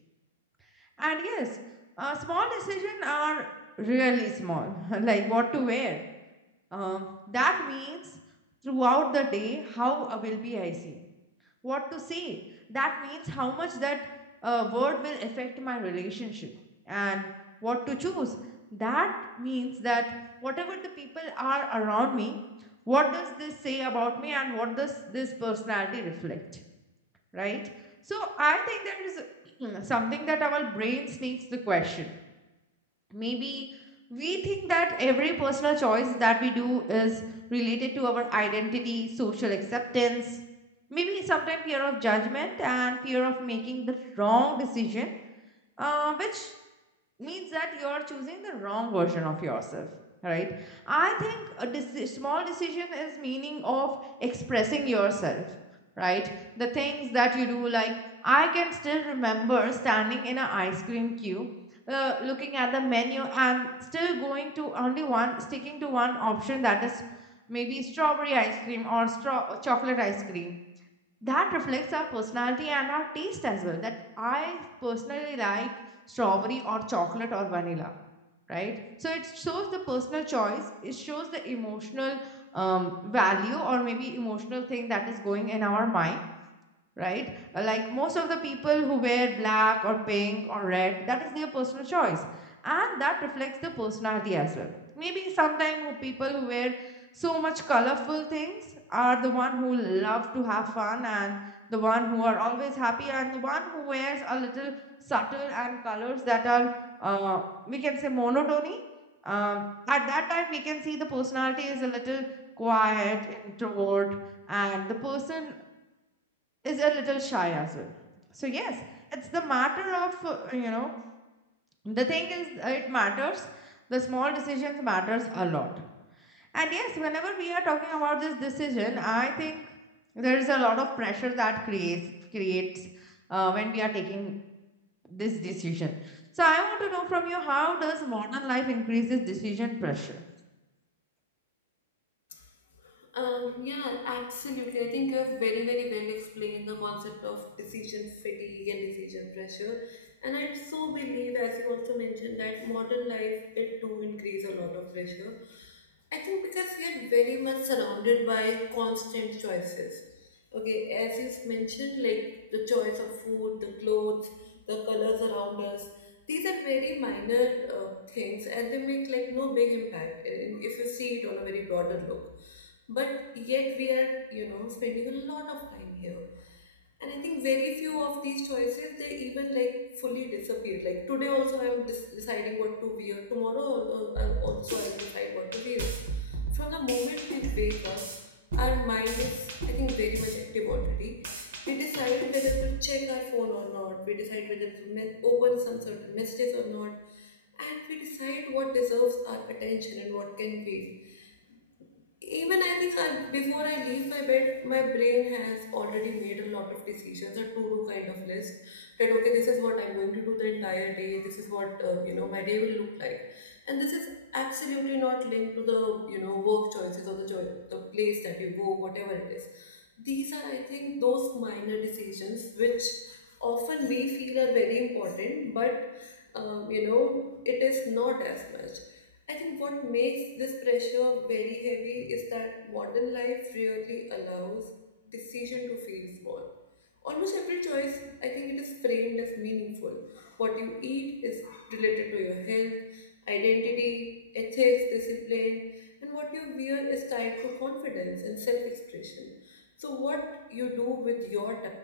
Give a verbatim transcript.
And yes, uh, small decisions are really small, like what to wear. Um, that means throughout the day, how uh, will be I see. What to say, that means how much that uh, word will affect my relationship. And what to choose, that means that whatever the people are around me, what does this say about me and what does this personality reflect, right? So I think there is something that our brain sneaks the question. Maybe we think that every personal choice that we do is related to our identity, social acceptance, maybe sometimes fear of judgment and fear of making the wrong decision, uh, which means that you are choosing the wrong version of yourself, right? I think a deci- small decision is meaning of expressing yourself, right? The things that you do, like I can still remember standing in an ice cream queue, uh, looking at the menu and still going to only one, sticking to one option, that is maybe strawberry ice cream or straw chocolate ice cream. That reflects our personality and our taste as well, that I personally like strawberry or chocolate or vanilla, right? So it shows the personal choice, it shows the emotional um, value or maybe emotional thing that is going in our mind, right? Uh, like most of the people who wear black or pink or red, that is their personal choice, and that reflects the personality as well. Maybe sometimes who people who wear so much colorful things are the one who love to have fun and the one who are always happy, and the one who wears a little subtle and colors that are uh, we can say monotony. Um, at that time we can see the personality is a little quiet, introvert, and the person is a little shy as well. So yes, it's the matter of uh, you know the thing is, uh, it matters. The small decisions matters a lot. And yes, whenever we are talking about this decision, I think there is a lot of pressure that creates creates uh, when we are taking this decision. So I want to know from you, how does modern life increase this decision pressure? Um, yeah, absolutely. I think you have very, very well explained the concept of decision fatigue and decision pressure. And I so believe, as you also mentioned, that modern life it too increase a lot of pressure. I think because we are very much surrounded by constant choices. Okay, as you mentioned, like the choice of food, the clothes, the colors around us. These are very minor uh, things, and they make like no big impact in- if you see it on a very broader look. But yet we are, you know, spending a lot of time here. And I think very few of these choices they even like fully disappear. Like today also I'm dis- deciding what to wear. Tomorrow also, I'll also I'll decide what to wear. From the moment we wake up, our mind is I think very much active already. We decide whether to check our phone or not. We decide whether to me- open some certain messages or not. And we decide what deserves our attention and what can wait. Even I think I, before I leave my bed, my brain has already made a lot of decisions, a to-do kind of list. That okay, this is what I'm going to do the entire day. This is what uh, you know my day will look like, and this is absolutely not linked to the you know work choices or the choi- the place that you go, whatever it is. These are, I think, those minor decisions which often we feel are very important, but um, you know it is not as much. I think what makes this pressure very heavy is that modern life really allows decision to feel small. Almost every choice, I think it is framed as meaningful. What you eat is related to your health, identity, ethics, discipline, and what you wear is tied to confidence and self expression. So, what you do with your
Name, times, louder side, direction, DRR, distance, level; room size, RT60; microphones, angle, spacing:
voice 1, 1.0-1.5 2.0-3.5 3.8-6.0 6.7-8.0 8.6-11.0 11.6-12.4 12.7-14.0 14.4-16.5 16.9-17.3 17.6-18.4 18.7-19.1 19.4-20.0 20.4-22.4 22.9-26.6 27.3-27.6 28.1-29.2 29.6-32.1 33.1-33.7 34.1-37.2 37.5-40.3 40.9-45.1 45.8-46.5 47.2-49.9 50.2-53.9 54.2-55.5 56.0-56.2 56.6-57.9 58.2-61.5 61.9-66.9 67.5-70.6 71.2-75.7 76.1-77.9 78.5-78.7 79.0-86.2 87.0-92.2 92.6-96.7 97.2-98.6 98.9-101.4 101.7-104.7 105.1-106.7 107.0-108.8 109.3-112.2 112.6-114.1 114.5-115.5 116.6-117.9 118.4-118.7 119.1-120.9 121.8-123.4 123.9-125.7 126.5-129.6 130.2-132.0 132.3-132.7 133.3-134.3 135.1-140.1, right 1 dB, 10° right, 3 dB, 0.4 m, -29 dB
voice 2, 143.1-155.8 156.1-160.0 160.5-162.2 162.5-165.9 166.3-176.5 177.0-188.0 188.6-197.3 197.6-201.3 202.2-219.8 220.1-229.0 229.3-234.6 235.1-236.5 237.0-244.1 244.3-251.7, left 4 dB, 70° left, 3 dB, 0.5 m, -31 dB
sound 1, 184.2-185.1 185.5-188.2 188.5-190.3 190.7-192.8, right 5 dB, 75° right, 0.8 m, -32 dB
5.2 x 3.3 x 2.3 m, 1.0 s
hypercardioid pair, 115°, 0 cm